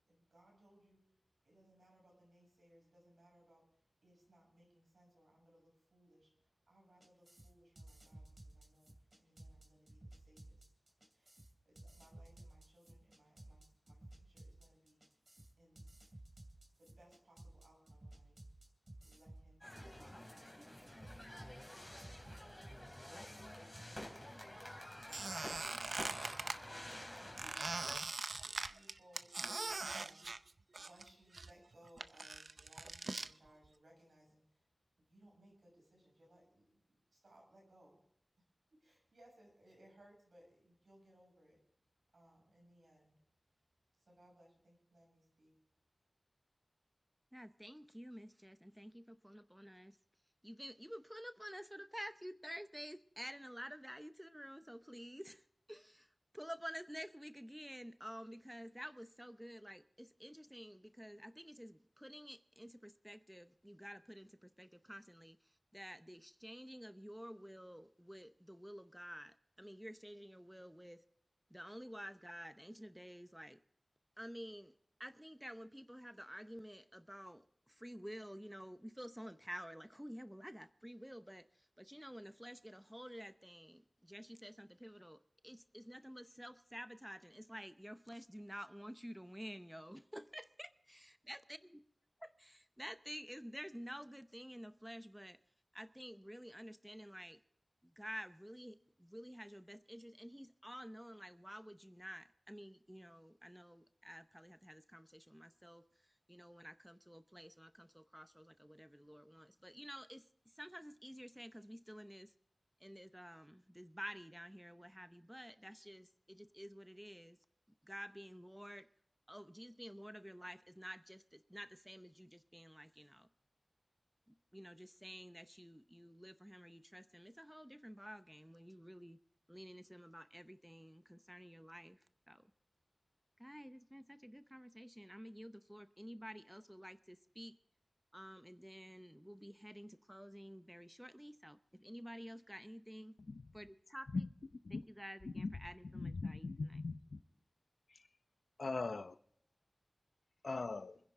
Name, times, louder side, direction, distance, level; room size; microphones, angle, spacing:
voice 1, 0.1-1.0 1.4-3.6 4.0-8.9 9.2-10.6 11.1-11.4 11.7-15.0 15.6-15.9 16.8-18.4 19.0-21.3 22.2-22.9 23.5-24.7 25.0-30.3 30.7-34.7 35.0-38.0 38.8-41.6 42.1-43.2 44.0-45.5, right 1 dB, 90° right, 6.8 m, -66 dB
sound 1, 7.0-23.8, right 1 dB, 40° right, 2.7 m, -57 dB
sound 2, 19.6-28.0, left 1 dB, 15° left, 3.6 m, -50 dB
Squeak, 25.1-26.6 27.4-31.1 31.3-33.3, right 3 dB, 70° right, 0.6 m, -42 dB
voice 2, 47.3-50.0 50.4-71.0 71.5-73.6 74.2-74.7 75.0-91.8 92.2-95.4 95.7-97.4 97.8-110.3 110.6-112.3 112.8-117.4 117.8-118.9 119.3-123.3 124.5-129.2 129.5-132.5 133.4-137.6 138.1-143.2 143.5-144.3 144.7-146.8, equal, 5° right, 0.7 m, -51 dB
voice 3, 145.9-147.2 148.6-149.2 150.4-151.0, left 3 dB, 80° left, 0.6 m, -40 dB
26.5 x 10.5 x 3.6 m
wide cardioid pair, 55°, 0 cm